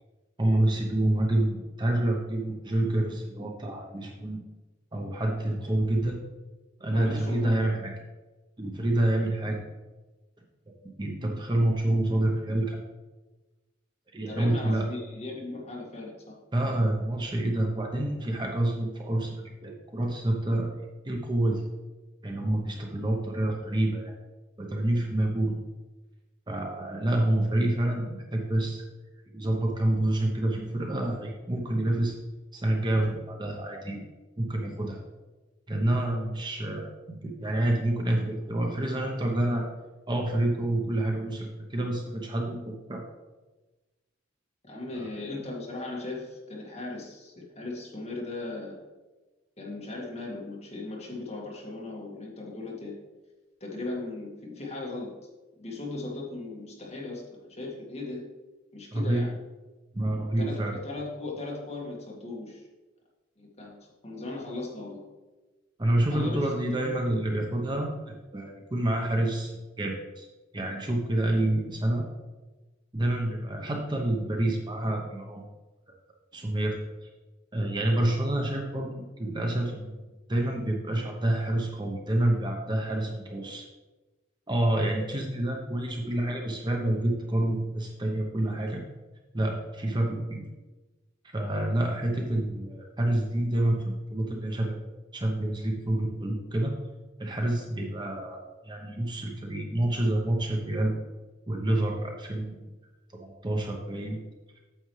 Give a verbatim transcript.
عمر سي بي مهاجم، انت عارف لو تجيب جيرجرز اللي هو بتاع لشبون او حد قوي جدا، انا ماشي. الفريق ده هيعمل حاجه. الفريق ده هيعمل حاجه. انت متخيل ماتشهم قصاد الريال كان يعمل يعملوا لا. يعمل بيهم حاجة فعلا، صح. لا ماتش ايه ده؟ وبعدين في حاجه اصلا في ارسنال، الكرات الثابته، ايه القوه دي؟ يعني هم بيستغلوها بطريقه غريبه يعني، ثمانين في المية جول. فلا هم فريق فعلا محتاج بس يظبط كام بوزيشن كده في الفرقه، هي- ممكن ينافس السنه الجايه واللي بعدها عادي، ممكن ياخدها. لانها مش يعني عادي ممكن اي فريق ياخدها. هو فريق زي الانتر ده اه فريق قوي وكل حاجه موسم كده، بس ما كانش حد متوقع. يا عم انتر بصراحة انا شايف كان الحارس الحارس سومير ده كان مش عارف ماله. الماتش الماتشين بتوع برشلونة والانتر دولت تقريبا في, في حاجة غلط، بيصد صدات مستحيلة يا اسطى. انا شايف ايه ده، مش كده رهيب. يعني. ما رهيب ثلاث فعلا. ثلاث كور ثلاث كور ما يتصدوش. يعني كان كنا زمان خلصنا والله. انا بشوف حاجة البطوله مش دي دايما اللي بياخدها اللي يكون معاه حارس جامد. يعني شوف كده اي سنه دايما بيبقى، حتى الباريس معاها دوناروما، سومير. آه، يعني برشلونه انا شايف برضو للاسف ان دايما بيبقاش عندها حارس قوي، دايما بيبقى عندها حارس متوسط. اه يعني تشيزني ده كويس وكل حاجه، بس فاهم لو جيت تقارنه بالناس التانيه وكل حاجه، لا في فرق كبير. فلا حته الحارس دي دايما في البطولات اللي هي شبه الشامبيونز ليج، خروج البطولات وكده، الحارس بيبقى يعني نص الفريق. ماتش زي ماتش الريال والليفر ألفين وتمنتاشر باين،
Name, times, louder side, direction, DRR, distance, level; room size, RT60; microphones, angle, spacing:
voice 1, 0.4-4.4 4.9-6.2 6.8-7.9 8.6-9.6 10.7-12.8 14.1-14.9 16.5-20.8 21.0-21.7 22.2-24.1 24.6-25.6 26.5-28.8 29.3-32.2 32.5-34.1 34.4-35.0 35.7-39.7 40.1-43.0 44.9-45.1 58.9-59.3 59.9-60.8 65.8-70.3 70.5-72.0 72.9-75.5 76.3-76.8 77.0-77.1 77.5-83.6 84.5-88.8 89.3-90.5 91.3-94.9 95.1-96.7 97.2-101.0 101.5-102.6 103.2-104.2, right 1 dB, 25° right, 1 dB, 0.8 m, -28 dB
voice 2, 6.9-7.8 14.3-16.4 44.6-48.8 49.6-53.0 53.6-55.1 55.6-58.2 58.7-59.3 60.4-62.7 63.4-63.8 64.0-65.0 66.1-66.5 66.8-67.2, left 2 dB, 35° left, -3 dB, 2.0 m, -37 dB
9.1 x 7.1 x 3.2 m, 1.2 s
head